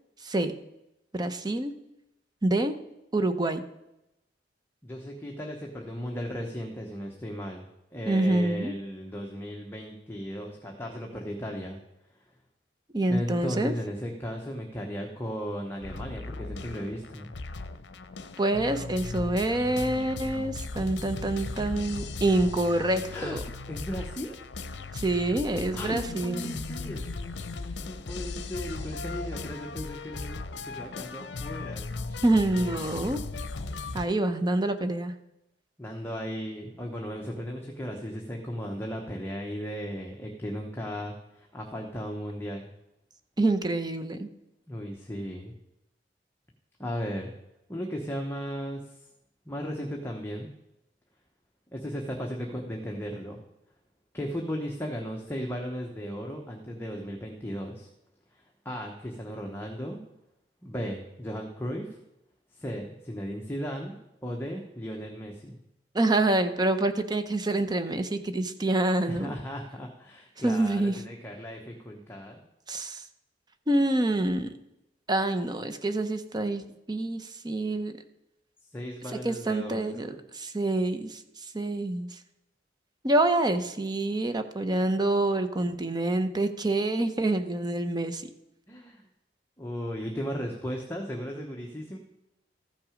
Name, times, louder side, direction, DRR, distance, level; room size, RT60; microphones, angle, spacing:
voice 1, 0.2-0.5 1.1-1.7 2.4-2.7 3.1-3.6 8.1-8.7 12.9-13.7 18.4-23.4 24.9-26.5 32.2-33.2 33.9-35.1 43.4-44.3 65.9-69.3 70.4-71.0 72.7-73.0 73.7-74.5 75.1-78.0 79.1-81.2 81.5-82.1 83.0-88.2, right 2 dB, 25° right, 8 dB, 0.7 m, -26 dB
voice 2, 4.8-7.7 7.9-11.8 13.1-17.3 23.1-23.4 23.7-24.4 25.7-27.1 27.5-32.3 35.8-42.7 44.7-45.5 46.8-47.3 47.7-49.0 49.5-50.5 51.7-53.4 54.1-57.9 58.3-60.0 60.6-62.0 62.5-63.9 64.2-65.5 69.1-72.4 78.7-80.2 88.7-89.0 89.6-92.0, equal, 15° left, 0 dB, 1.0 m, -36 dB
sound 1, 15.8-34.1, left 3 dB, 75° left, 0.7 m, -37 dB
14.0 x 6.1 x 5.0 m, 0.89 s
head